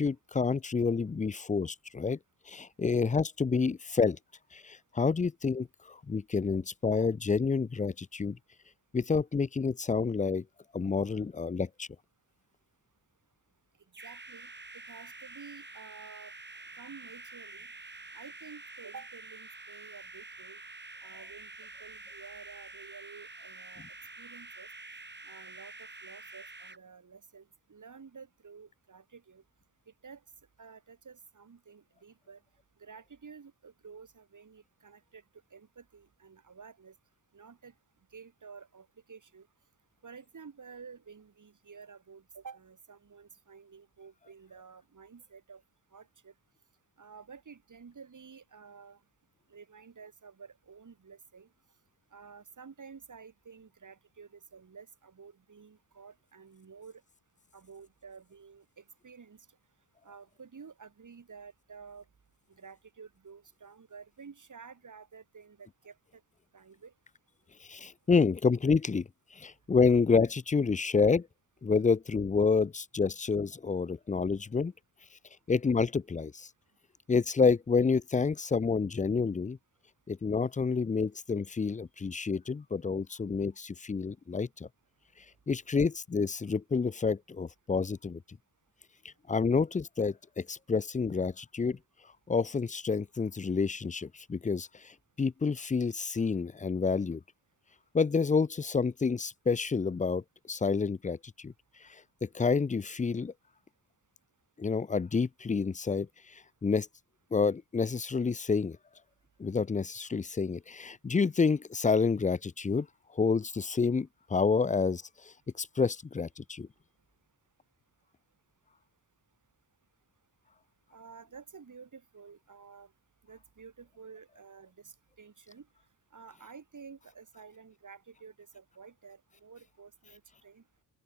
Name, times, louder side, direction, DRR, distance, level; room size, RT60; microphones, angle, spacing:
voice 1, 0.0-2.2 2.5-4.2 4.5-8.4 8.9-10.4 10.7-11.9 67.7-69.1 69.3-71.3 71.6-74.7 75.5-76.5 77.1-79.6 80.1-84.7 85.5-88.2 89.0-91.8 92.3-97.2 97.9-101.5 101.9-103.3 104.6-106.9 107.3-108.8 109.4-112.9 113.1-116.7, left 5 dB, 20° left, 0.5 m, -29 dB
sound 1, 13.9-26.8, right 3 dB, 25° right, 4.7 m, -48 dB
voice 2, 14.0-14.5 14.9-16.3 16.8-17.7 18.1-20.6 21.0-23.8 24.2-24.7 25.3-29.4 30.0-30.2 30.6-32.4 32.8-35.2 35.5-36.9 37.3-37.7 38.1-39.5 40.0-45.6 45.9-46.3 47.0-49.0 49.5-51.5 52.1-57.0 57.5-59.5 60.0-62.0 62.5-65.9 66.5-66.9 120.9-122.9 123.3-125.7 126.1-130.6, right 5 dB, 40° right, 3.1 m, -51 dB
open air
cardioid pair, 70°, 44 cm